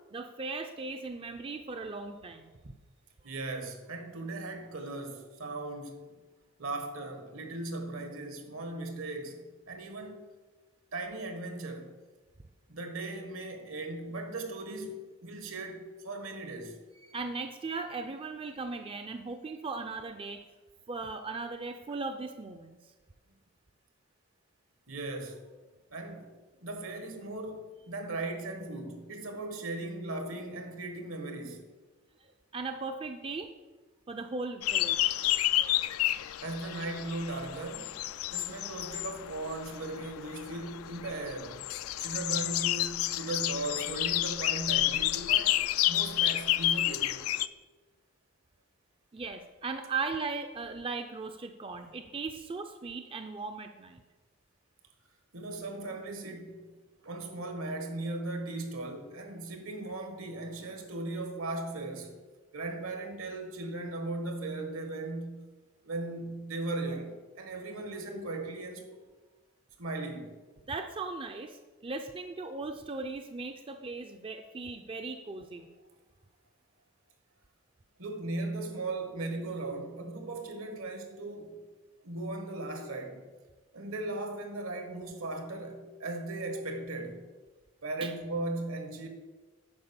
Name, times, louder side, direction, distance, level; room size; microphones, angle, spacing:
voice 1, 0.1-2.5 17.0-20.5 20.9-22.8 32.5-33.5 34.1-35.1 49.1-54.0 70.7-75.7 88.0-88.1, right 4 dB, 25° right, 0.4 m, -38 dB
voice 2, 3.2-6.0 6.6-10.2 10.9-12.0 12.7-16.8 24.9-25.4 25.9-26.3 26.6-31.6 36.4-38.0 38.3-41.6 42.0-45.6 45.8-47.3 55.3-56.7 57.0-62.1 62.5-65.4 65.8-68.8 69.8-70.4 78.0-81.6 82.0-83.2 83.7-87.2 87.8-89.1, right 2 dB, 75° right, 1.5 m, -38 dB
sound 1, 34.6-47.5, left 14 dB, 85° left, 0.4 m, -30 dB
9.6 x 5.1 x 6.9 m
head